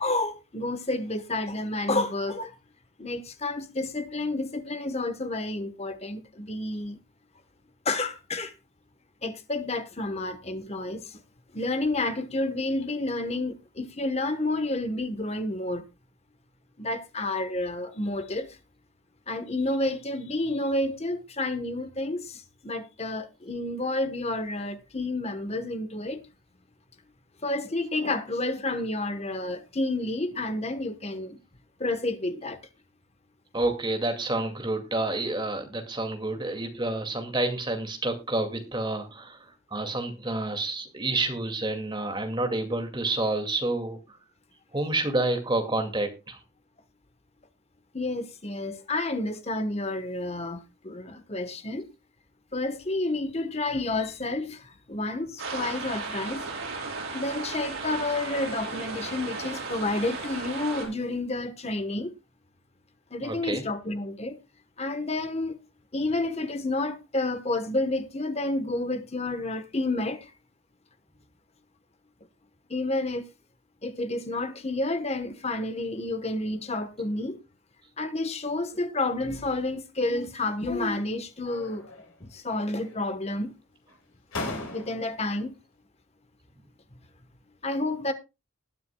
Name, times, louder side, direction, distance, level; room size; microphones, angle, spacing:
voice 1, 0.0-2.5 3.0-7.0 7.8-8.5 9.2-11.0 11.5-15.8 16.8-18.5 19.3-26.2 27.4-31.4 31.8-32.6 47.9-51.8 52.5-54.6 54.9-56.4 57.1-62.1 63.1-64.4 64.8-65.6 65.9-70.3 72.7-73.2 73.8-77.4 78.0-81.8 82.2-83.5 84.7-85.5 87.6-88.1, left 2 dB, 30° left, 1.2 m, -30 dB
voice 2, 33.5-44.0 44.7-46.4 63.2-63.6, right 2 dB, 20° right, 2.2 m, -29 dB
sound 1, 55.4-60.9, right 3 dB, 70° right, 4.8 m, -35 dB
sound 2, 80.5-81.1 81.4-82.2 82.5-83.3 83.9-84.0 84.3-85.3, left 2 dB, 75° left, 4.3 m, -39 dB
20.0 x 9.5 x 2.3 m
head